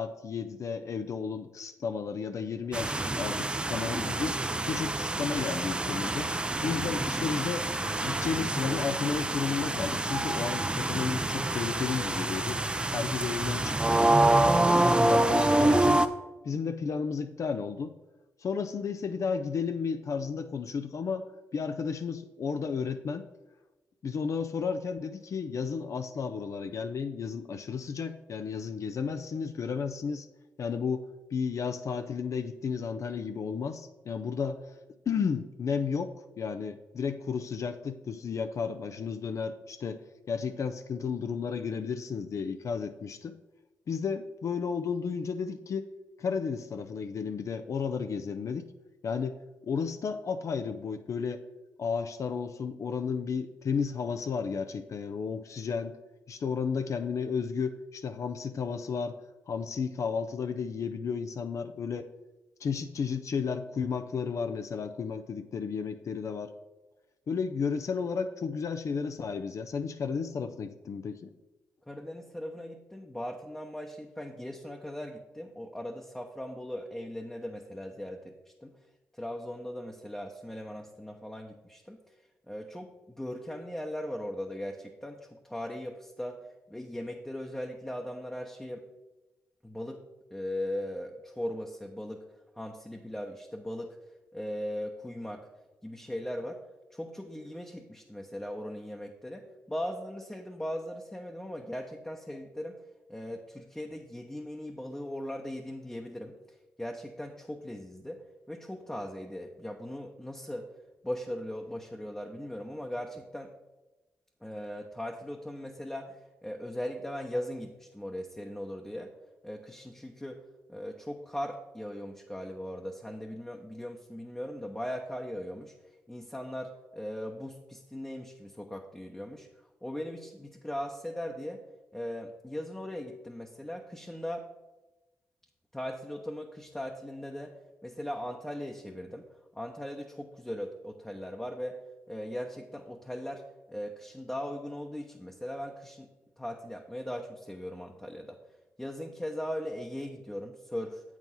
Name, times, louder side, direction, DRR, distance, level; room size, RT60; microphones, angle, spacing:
voice 1, 0.0-4.4 4.7-6.3 6.6-7.7 8.0-12.6 12.9-16.0 16.4-17.9 18.4-21.3 21.5-23.3 24.0-30.3 30.6-34.6 35.1-43.4 43.9-45.9 46.2-48.7 49.0-51.4 51.8-56.0 56.3-59.2 59.5-62.1 62.6-66.5 67.3-71.3, left 6 dB, 60° left, 8 dB, 0.5 m, -33 dB
sound 1, 2.7-16.1, right 1 dB, 15° right, 0.5 m, -27 dB
voice 2, 71.9-78.8 79.1-82.1 82.5-82.9 83.2-86.4 86.7-88.8 89.6-90.0 90.3-92.2 92.6-94.0 94.3-95.5 95.8-96.6 96.9-102.8 103.1-108.2 108.5-110.7 111.0-113.5 114.4-116.2 116.4-119.1 119.4-120.4 120.7-125.7 126.1-129.5 129.8-131.6 131.9-134.5 135.7-137.5 137.8-139.3 139.5-141.8 142.1-146.1 146.4-148.4 148.8-151.0, left 1 dB, 10° left, 1 dB, 0.8 m, -39 dB
7.8 x 4.8 x 5.5 m, 1.1 s
supercardioid pair, 55°, 6 cm